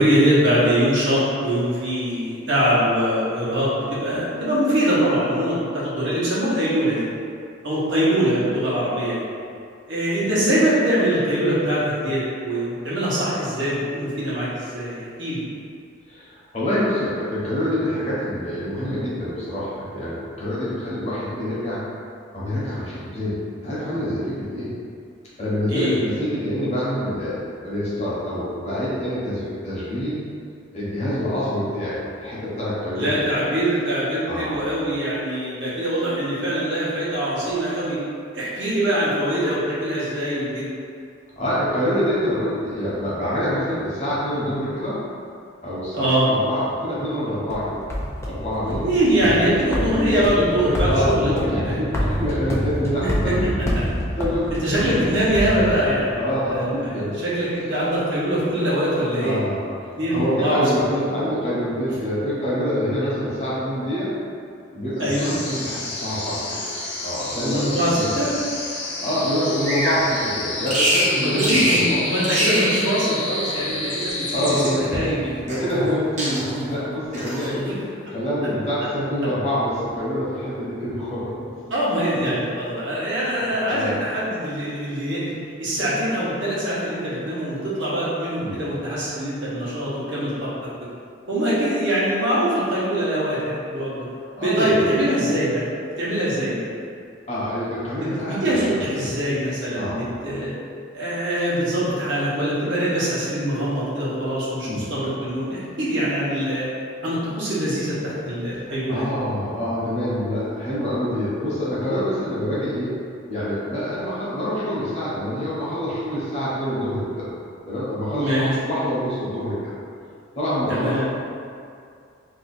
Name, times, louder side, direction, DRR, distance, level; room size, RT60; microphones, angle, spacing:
voice 1, 0.0-7.1 7.6-9.2 9.9-15.4 25.7-26.0 32.9-38.0 38.3-40.7 45.9-46.3 48.6-52.1 53.0-53.3 54.5-59.4 60.0-60.6 60.9-61.2 65.0-65.3 67.4-68.3 71.1-74.5 74.8-75.3 81.7-85.3 85.6-90.5 91.3-94.0 94.4-95.6 96.0-96.7 98.0-99.9 100.2-100.5 100.9-106.6 107.0-109.1 118.1-118.5 120.7-121.1, equal, 70° right, -9 dB, 1.0 m, -23 dB
voice 2, 16.5-21.8 22.3-24.7 25.4-30.2 30.7-33.2 34.3-34.7 41.4-45.0 45.6-47.8 48.2-48.9 49.3-49.4 50.9-53.4 54.2-54.5 54.8-55.0 56.2-57.1 59.2-64.1 64.7-66.6 67.0-68.2 69.0-72.0 74.3-75.1 75.4-81.5 82.1-82.3 83.2-83.3 83.7-83.9 88.4-88.7 94.4-94.9 97.3-98.7 99.0-99.1 99.8-100.0 104.7-104.9 108.9-112.9 113.3-117.3 117.7-119.7 120.3-121.0, equal, 35° left, -9 dB, 0.9 m, -26 dB
sound 1, 47.5-56.3, equal, 15° left, 0.3 m, -27 dB
sound 2, 65.0-75.2, left 2 dB, 70° left, 0.8 m, -30 dB
Bird vocalization bird call bird song, 69.6-70.0 70.7-71.1 71.4-71.9 72.2-72.7 73.7-74.7 75.5-75.9 76.2-76.7 77.1-77.5, equal, 35° right, 0.7 m, -23 dB
2.7 x 2.3 x 4.1 m, 2.4 s
head